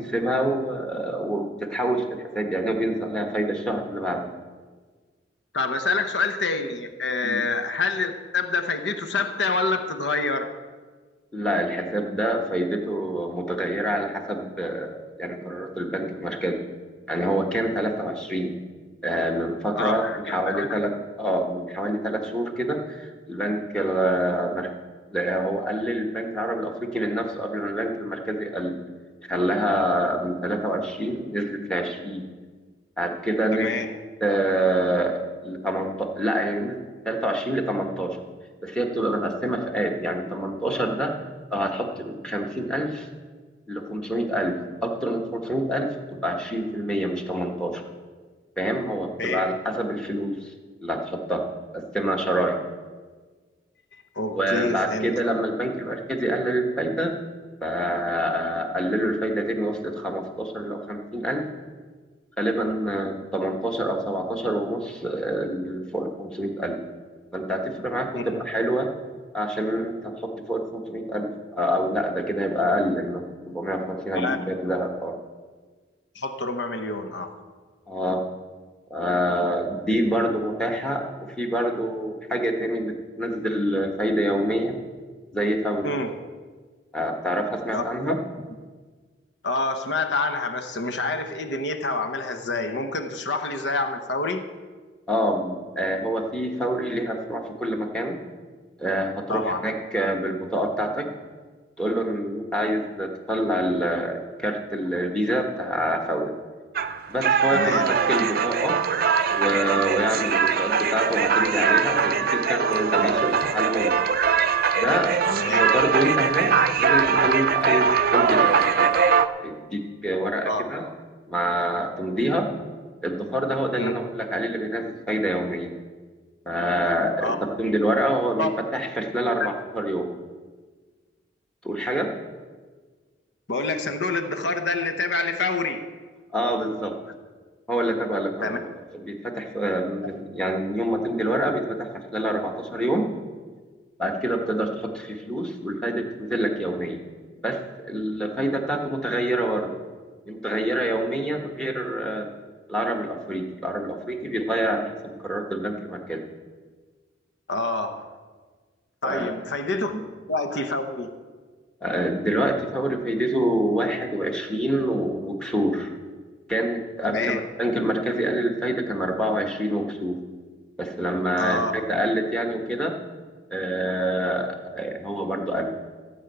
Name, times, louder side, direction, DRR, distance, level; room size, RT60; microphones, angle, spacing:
voice 1, 0.0-4.3 7.2-7.4 11.3-16.6 17.1-18.5 19.0-24.7 25.1-28.8 29.3-32.2 33.0-33.8 34.2-36.8 37.0-38.2 38.6-41.1 41.5-43.1 43.7-47.8 48.6-50.5 50.8-52.6 54.3-57.1 57.6-61.4 62.4-66.8 67.3-68.9 69.3-75.2 77.9-78.2 78.9-84.8 85.3-85.9 86.9-88.2 95.1-98.2 98.8-101.1 101.8-106.3 107.1-108.8 109.3-113.9 114.7-115.1 115.4-116.5 116.8-119.0 119.4-120.9 121.3-122.5 123.0-125.7 126.5-130.1 131.6-132.1 136.3-136.9 137.7-138.6 138.9-143.0 144.0-147.0 147.4-149.7 150.2-152.3 152.7-156.2 159.0-159.3 161.8-165.9 166.5-170.2 170.8-172.9 173.5-175.7, right 1 dB, 5° left, 2 dB, 1.3 m, -26 dB
voice 2, 5.5-10.5 19.8-20.7 33.5-33.9 39.4-39.5 49.2-49.5 54.2-55.1 68.1-68.2 74.1-74.4 76.1-77.3 85.8-86.1 87.7-87.8 89.4-94.4 99.3-99.7 107.5-107.9 115.3-115.7 120.5-120.6 123.8-123.9 127.2-127.4 128.4-128.5 133.5-135.8 138.4-138.6 157.5-158.1 159.0-159.9 160.3-161.1 167.0-167.4 171.4-171.7, left 3 dB, 75° left, 7 dB, 1.0 m, -27 dB
sound 1, 106.7-119.3, right 6 dB, 55° right, 0.5 m, -21 dB
15.0 x 5.4 x 8.0 m, 1.4 s
head